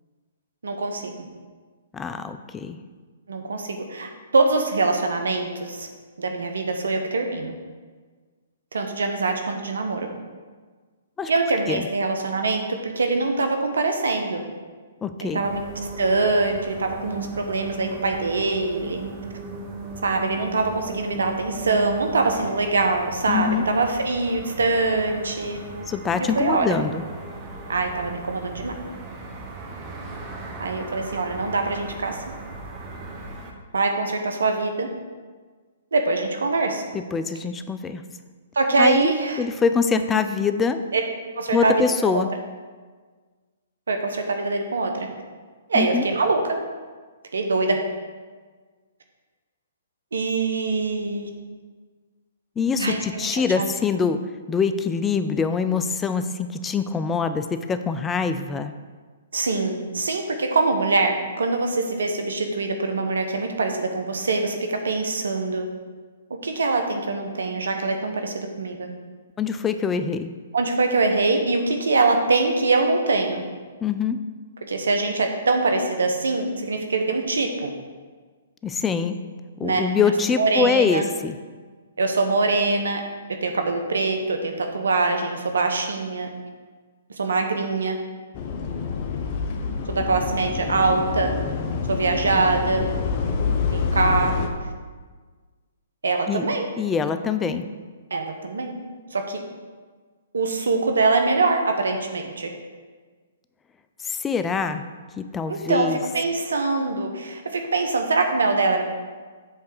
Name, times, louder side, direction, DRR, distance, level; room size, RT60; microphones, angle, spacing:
voice 1, 0.6-1.1 3.3-5.9 6.2-7.5 8.7-10.1 11.3-14.4 15.2-15.6 16.0-19.0 20.0-25.6 26.2-26.8 27.7-28.7 30.6-32.2 33.7-34.9 35.9-36.9 38.5-39.4 40.9-41.0 41.4-41.8 42.1-42.2 43.9-45.1 45.7-46.4 47.3-47.8 50.1-51.3 52.8-53.6 59.3-65.7 66.4-68.9 70.5-73.4 74.7-77.7 79.6-79.8 80.4-81.0 82.0-83.0 83.4-86.3 87.2-88.0 89.9-91.3 91.9-92.8 93.7-94.5 96.0-96.7 98.1-98.8 99.1-99.4 100.3-102.5 105.5-108.8, right 3 dB, 80° right, 4 dB, 1.1 m, -23 dB
voice 2, 1.9-2.8 11.2-11.3 11.7-11.9 15.0-15.5 23.3-23.6 25.9-27.0 36.9-38.0 38.8-40.8 41.5-42.3 45.7-46.0 52.6-54.2 54.5-58.7 69.4-70.3 73.8-74.2 78.6-79.2 79.6-81.3 92.3-92.5 96.3-96.5 96.8-97.7 104.0-104.8 105.2-106.0, left 5 dB, 15° left, 9 dB, 0.4 m, -24 dB
sound 1, 15.4-33.5, right 3 dB, 25° right, 1.1 m, -37 dB
sound 2, 88.3-94.5, left 5 dB, 40° left, 0.8 m, -27 dB
8.0 x 3.4 x 6.6 m, 1.5 s
hypercardioid pair, 135°, 0 cm